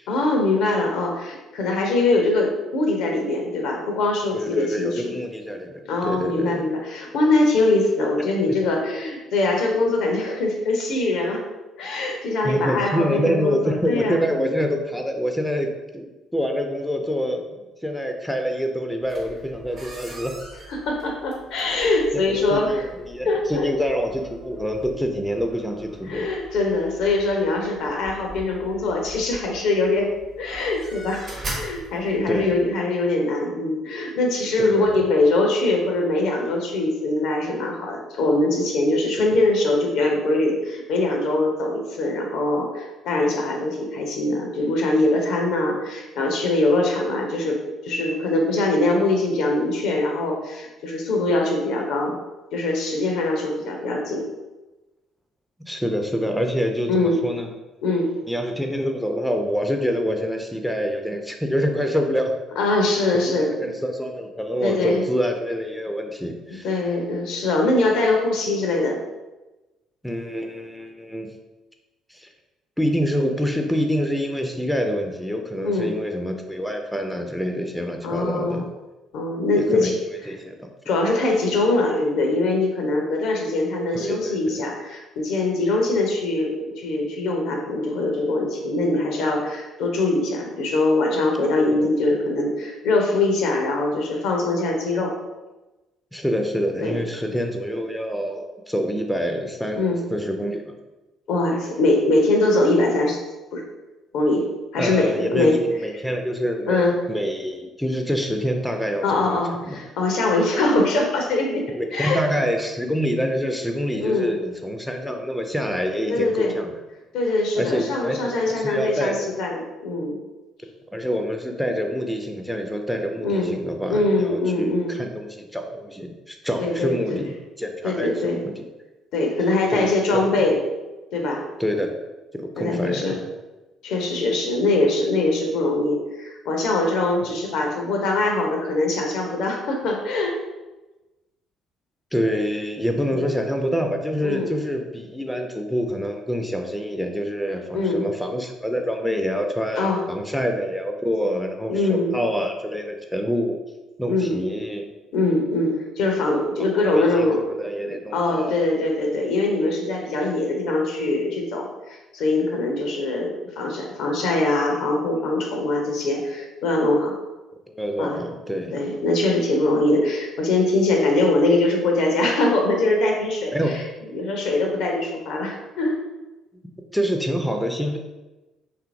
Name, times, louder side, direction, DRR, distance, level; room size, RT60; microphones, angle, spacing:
voice 1, 0.1-5.1 5.9-11.4 11.8-14.2 20.8-22.8 23.2-23.7 26.1-30.1 30.4-31.2 31.5-47.6 47.8-52.2 52.5-54.3 56.9-57.2 57.8-58.1 62.6-63.5 64.6-65.0 66.6-69.0 75.6-75.9 78.0-78.6 79.1-79.9 80.9-95.1 96.8-97.0 99.8-100.0 101.3-103.2 103.5-103.6 104.1-104.5 104.7-105.6 106.7-107.0 109.0-111.6 111.9-112.2 114.0-114.3 116.1-116.6 117.1-120.2 123.2-123.6 123.9-125.0 126.6-127.2 127.8-128.4 129.1-130.6 131.1-131.4 132.6-133.1 133.8-140.4 143.1-143.3 144.2-144.6 147.7-148.0 149.8-150.0 151.7-152.1 154.1-154.4 155.1-157.4 158.1-167.1 168.0-168.2 168.7-173.9 174.1-176.0, left 2 dB, 65° left, 2 dB, 0.5 m, -22 dB
voice 2, 4.3-6.7 12.4-15.7 15.9-17.4 17.8-20.3 22.1-26.3 32.3-32.5 34.6-35.0 39.2-39.3 55.7-57.5 58.3-62.3 63.1-66.7 70.0-71.3 72.1-72.3 72.8-78.7 79.6-80.7 83.9-84.6 91.8-91.9 96.1-100.7 104.8-109.8 111.8-116.7 117.6-119.3 120.9-128.7 129.7-130.3 131.6-131.9 132.3-133.3 142.1-153.6 154.0-154.9 156.7-158.7 167.7-168.7 173.5-173.8 176.9-178.0, equal, ahead, 4 dB, 0.4 m, -26 dB
Office entrance door, 19.0-32.6, right 2 dB, 50° right, 0.9 m, -41 dB
2.7 x 2.5 x 2.5 m, 1.1 s
figure-of-eight pair, 45°, 0 cm